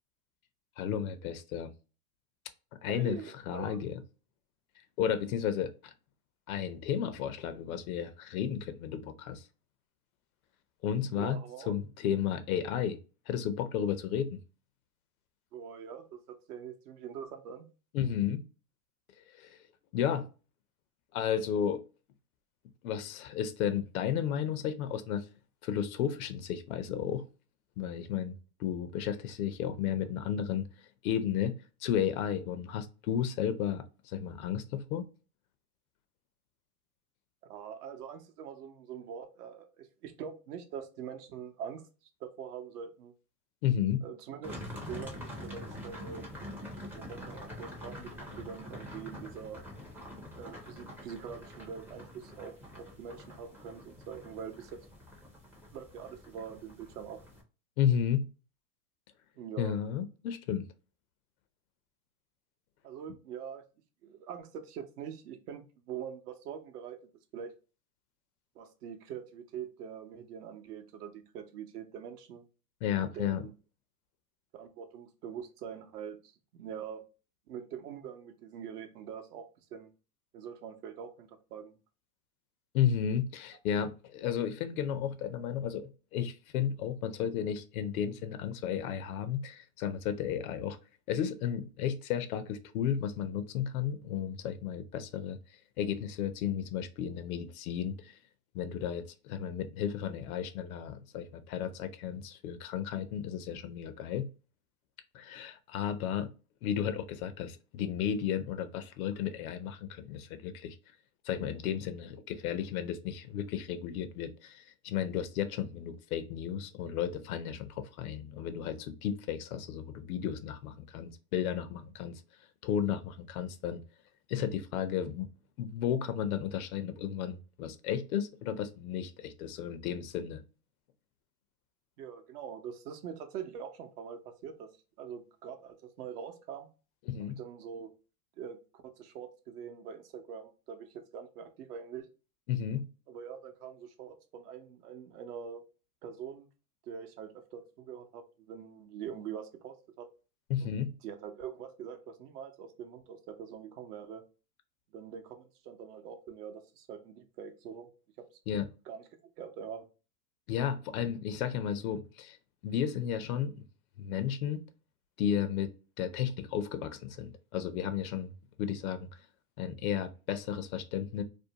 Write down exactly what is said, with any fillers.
Hallo, mein Bester. Eine Frage oder beziehungsweise ein Themavorschlag, über was wir reden könnten, wenn du Bock hast. Und zwar Ja, zum Thema A I. Hättest du Bock darüber zu reden? boah, ja, das hört sich eigentlich ziemlich interessant an. Mhm. Ja, also, was ist denn deine Meinung, sag ich mal, aus einer philosophischen Sichtweise auch? Weil ich meine, du beschäftigst dich ja auch mehr mit einer anderen Ebene zu A I und hast du selber, sag ich mal, Angst davor? Ja, also Angst ist immer so ein, so ein Wort. Äh, Ich, ich glaube nicht, dass die Menschen Angst davor haben sollten. Mhm. Äh, Zumindest will man nicht, wenn man das Ganze, wenn man auf den sprachlichen angeht, dieser äh, physik physikalischen Welt Einfluss auf, auf die Menschen haben können, sozusagen, weil bis jetzt läuft ja alles über den Bildschirm ab. Mhm. Ja, Ja, das stimmt. also ja, ich, Angst hätte ich jetzt nicht. Ich finde, wo man was Sorgen bereitet, ist vielleicht was die Kreativität der Medien angeht oder die Kreativität der Menschen Ja, und ja. deren Verantwortungsbewusstsein halt, ja, mit dem Umgang mit diesen Geräten, da ist auch ein bisschen, den sollte man vielleicht auch hinterfragen. Mhm. Ja, also ich finde genau auch deine Meinung. Also ich finde auch, man sollte nicht in dem Sinne Angst vor A I haben, sondern man sollte A I auch. Es ist ein echt sehr starkes Tool, was man nutzen kann, um, sag ich mal, bessere Ergebnisse zu erzielen, wie zum Beispiel in der Medizin. Wenn du da jetzt, sag ich mal, mit Hilfe von A I schneller, sag ich mal, Patterns erkennst für Krankheiten, das ist ja schon mega geil. Aber wie du halt auch gesagt hast, die Medien oder was Leute mit A I machen können, ist halt wirklich, sag ich mal, in dem Sinne gefährlich, wenn das nicht wirklich reguliert wird. Ich meine, du hast jetzt schon genug Fake News und Leute fallen ja schon drauf rein. Und wenn du halt so Deepfakes hast, also wo du Videos nachmachen kannst, Bilder nachmachen kannst, Ton nachmachen kannst, dann ist halt die Frage, wo kann man dann unterscheiden, ob irgendwann was echt ist oder was nicht echt ist, so in dem Sinne. Ja, genau. Das ist mir tatsächlich auch schon ein paar Mal passiert, dass ich, also gerade als das neu rauskam, habe ich Mhm. dann so äh, kurze Shorts gesehen bei Instagram. Da bin ich jetzt gar nicht mehr aktiv eigentlich. Mhm. Aber ja, dann kamen so Shorts von ein, ein, einer Person, der ich halt öfter zugehört habe, wenn die irgendwie was gepostet hat. Und Mhm. die hat halt irgendwas gesagt, was niemals aus dem Mund aus der Person gekommen wäre. Dann in den Comments stand dann halt auch drin, ja, das ist halt ein Deepfake. So, ich habe es Ja. gar nicht geguckt gehabt, ja. Ja, vor allem, ich sag ja mal so, wir sind ja schon Menschen, die ja mit der Technik aufgewachsen sind. Also wir haben ja schon, würde ich sagen, ein eher besseres Verständnis,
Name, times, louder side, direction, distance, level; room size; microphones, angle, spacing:
voice 1, 0.8-1.7 2.8-3.2 3.5-4.0 5.0-5.9 6.5-9.5 10.8-11.4 11.7-13.0 13.3-14.4 17.9-18.4 19.3-19.6 19.9-20.3 21.1-21.8 22.8-25.3 25.6-27.2 27.8-28.3 28.6-30.7 31.0-31.6 31.8-35.0 43.6-44.0 57.8-58.3 59.6-60.6 72.8-73.4 82.7-90.8 91.1-95.4 95.8-98.2 98.5-104.3 105.1-106.3 106.6-110.8 111.2-122.2 122.6-123.8 124.3-125.3 125.6-130.4 137.1-137.4 142.5-142.8 150.5-150.9 158.5-158.7 160.5-162.4 162.6-163.5 164.0-164.6 165.2-165.7 166.0-168.3 168.6-169.1 169.6-171.2, left 9 dB, 60° left, 0.5 m, -33 dB
voice 2, 2.9-3.8 11.1-11.7 15.5-17.7 37.5-41.8 42.2-43.1 44.0-44.6 44.9-46.3 47.0-49.6 50.3-54.8 55.7-57.2 59.4-59.8 62.8-63.6 64.0-67.5 68.6-72.4 73.0-73.5 74.5-77.0 77.5-79.9 80.3-81.8 132.0-134.7 135.0-136.7 137.2-137.9 138.4-142.1 143.1-145.6 146.0-146.5 146.9-150.1 150.6-150.7 151.0-154.2 154.9-157.9 158.9-159.1 159.4-159.9, right 8 dB, 65° right, 0.7 m, -44 dB
sound 1, 44.4-57.4, left 1 dB, 5° right, 0.4 m, -46 dB
2.6 x 2.1 x 2.7 m
hypercardioid pair, 115°, 49 cm